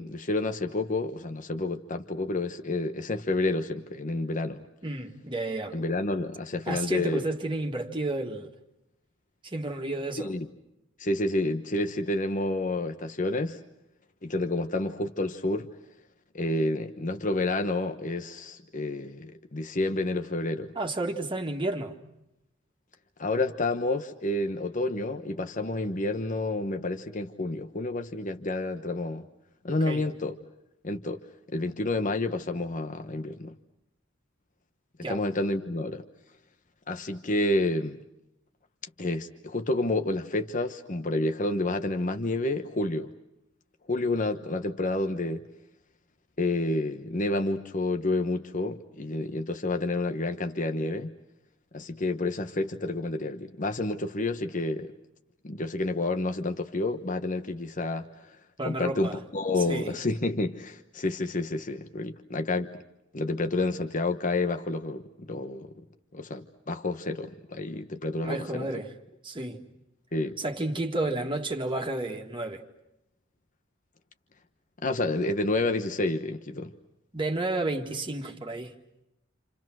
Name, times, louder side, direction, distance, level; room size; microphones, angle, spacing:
voice 1, 0.0-4.6 5.7-7.2 10.2-10.5 11.0-13.6 14.2-15.7 16.3-20.7 23.2-29.3 29.6-30.4 30.8-31.2 31.5-33.5 35.1-36.0 36.9-38.0 39.0-43.1 43.9-45.4 46.4-51.1 51.7-54.9 55.4-58.3 58.6-62.7 63.1-65.7 66.1-68.7 70.1-70.4 74.8-76.7, left 2 dB, 40° left, 1.1 m, -29 dB
voice 2, 4.8-5.8 6.7-8.5 9.4-10.3 20.8-22.0 29.8-30.1 35.0-35.2 58.6-59.2 59.7-59.9 68.2-68.9 69.2-69.6 70.4-72.6 77.1-78.8, right 2 dB, 25° right, 2.0 m, -31 dB
29.0 x 28.5 x 6.3 m
head